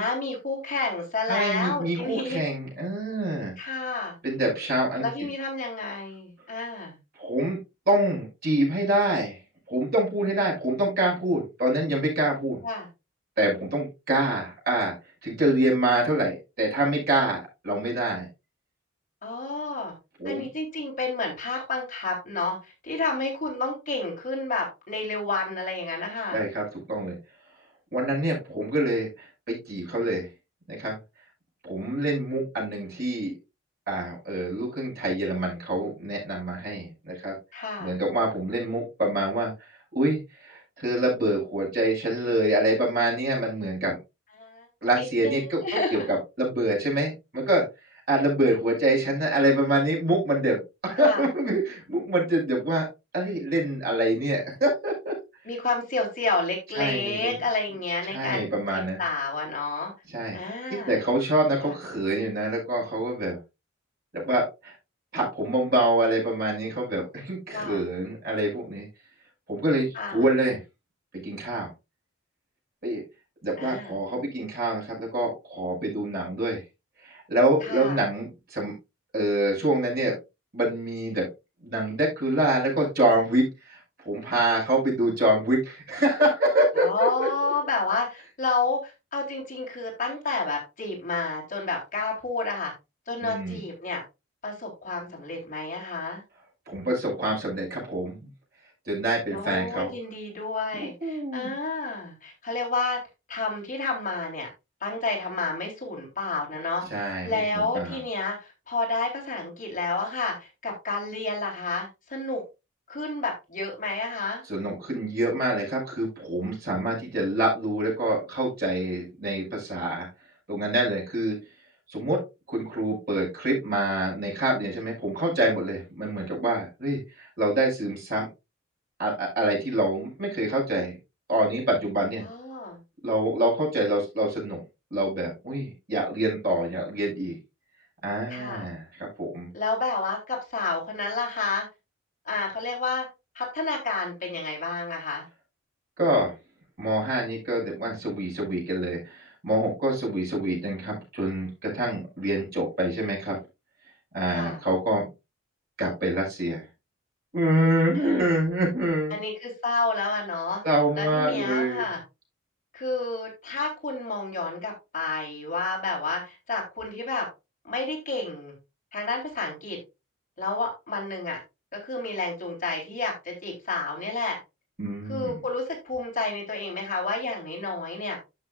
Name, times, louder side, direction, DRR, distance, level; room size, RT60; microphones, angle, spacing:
voice 1, 0.0-2.4 3.6-4.1 5.0-7.0 12.6-12.9 19.2-19.9 20.2-26.4 37.5-37.9 44.4-44.7 45.0-46.0 51.0-51.2 55.4-58.4 58.7-59.9 60.3-61.0 61.6-61.7 67.5-67.8 69.9-70.3 73.6-74.0 77.6-78.0 86.7-92.7 93.1-94.0 94.4-96.2 99.3-103.0 103.3-104.5 104.8-112.4 112.9-114.4 132.2-132.8 138.3-138.7 139.5-141.7 142.3-143.1 143.4-145.3 154.3-154.6 158.0-158.4 159.1-160.6 160.9-162.0 162.7-167.3 167.6-168.5 168.9-169.8 170.4-171.4 171.7-174.4 175.1-178.2, left 3 dB, 40° left, -2 dB, 3.9 m, -30 dB
voice 2, 1.3-3.5 4.2-5.1 7.2-7.6 7.9-9.4 9.7-12.6 13.4-14.9 15.2-18.3 20.2-20.5 26.3-27.2 27.9-30.3 30.7-31.0 31.6-33.3 33.9-37.3 37.8-39.7 39.9-44.0 44.8-45.6 45.9-47.6 48.1-52.8 53.1-55.1 56.8-57.4 58.1-59.0 60.1-60.4 60.7-63.4 64.1-64.7 65.1-68.9 69.5-70.6 71.1-71.7 72.8-73.0 73.4-76.6 77.0-78.7 79.1-80.1 80.5-81.3 81.6-83.8 84.0-87.3 93.2-93.6 96.7-98.3 98.9-99.9 100.7-101.5 106.9-108.0 114.5-120.1 120.5-121.4 121.9-122.2 122.5-128.3 129.0-131.0 131.3-132.2 133.0-134.6 134.9-137.4 138.0-139.5 146.0-146.3 146.8-153.4 154.1-155.1 155.8-156.7 157.3-159.2 160.6-161.8 174.8-175.4, right 1 dB, 50° right, -2 dB, 6.0 m, -26 dB
12.5 x 7.1 x 2.5 m, 0.25 s
head